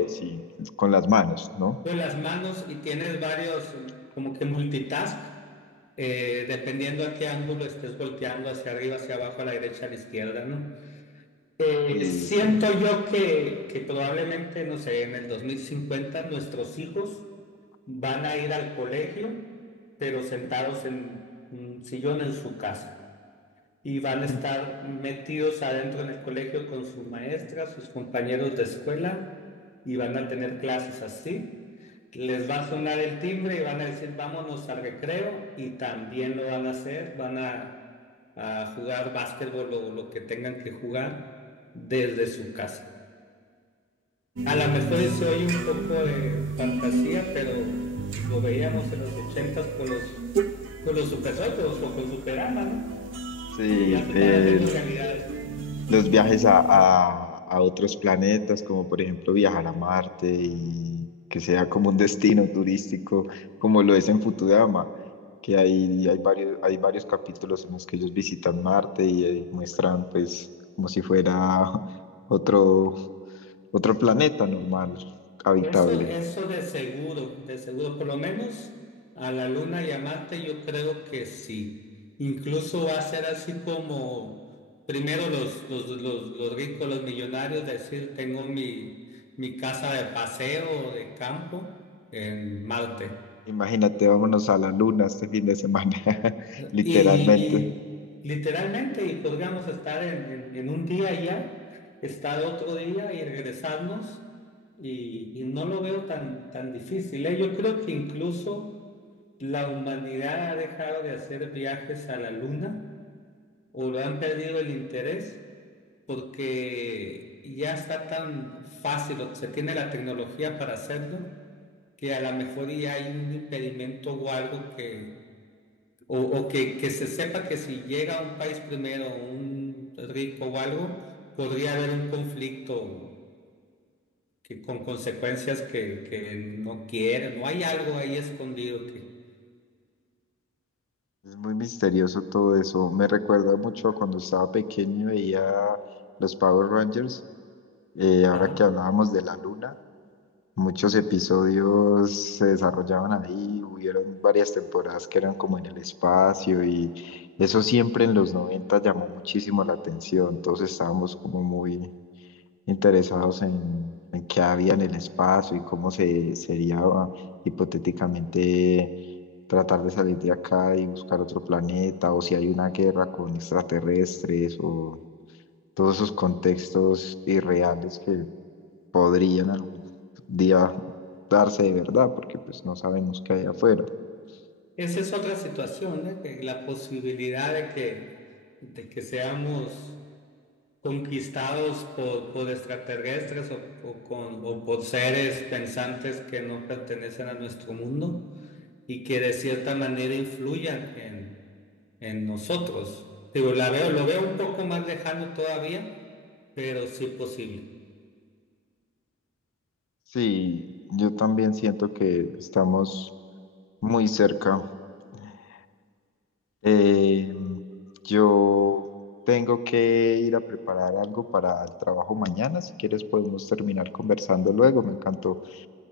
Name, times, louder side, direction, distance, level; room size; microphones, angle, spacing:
voice 1, 0.0-1.8 11.9-12.3 24.3-24.4 48.7-48.8 53.6-54.8 55.9-64.9 65.5-70.5 70.8-71.8 72.3-72.9 73.7-75.0 75.4-76.1 93.5-97.6 141.3-145.8 146.2-147.2 148.0-149.7 150.6-161.9 162.7-167.1 167.6-168.9 169.5-175.0 175.8-178.3 178.9-179.8 180.3-180.7 181.3-182.1 182.5-183.8 210.1-210.6 210.9-213.1 213.8-214.6 215.2-215.3 216.6-217.6 218.0-218.8 219.3-220.4 220.7-225.3, left 6 dB, 80° left, 0.4 m, -23 dB
voice 2, 1.8-5.3 6.0-10.9 11.6-17.2 17.9-19.5 20.0-23.0 23.8-29.3 29.8-31.6 32.1-37.8 38.4-41.3 41.7-42.8 44.5-47.9 48.2-50.2 50.8-52.9 53.6-55.3 75.6-78.7 79.1-81.8 82.2-84.4 84.9-91.7 92.1-93.2 93.9-94.0 96.6-97.8 98.2-104.2 104.8-108.7 109.4-112.8 113.7-115.3 116.1-121.3 122.0-125.2 126.1-131.0 131.4-133.1 134.5-139.1 148.3-148.6 184.8-188.1 188.6-189.9 190.8-198.2 198.9-201.3 202.0-203.0 203.3-205.9 206.6-207.7, left 2 dB, 35° left, 0.6 m, -30 dB
Mystic stringz, 44.4-56.9, right 3 dB, 65° right, 0.5 m, -31 dB
18.5 x 9.4 x 4.0 m
head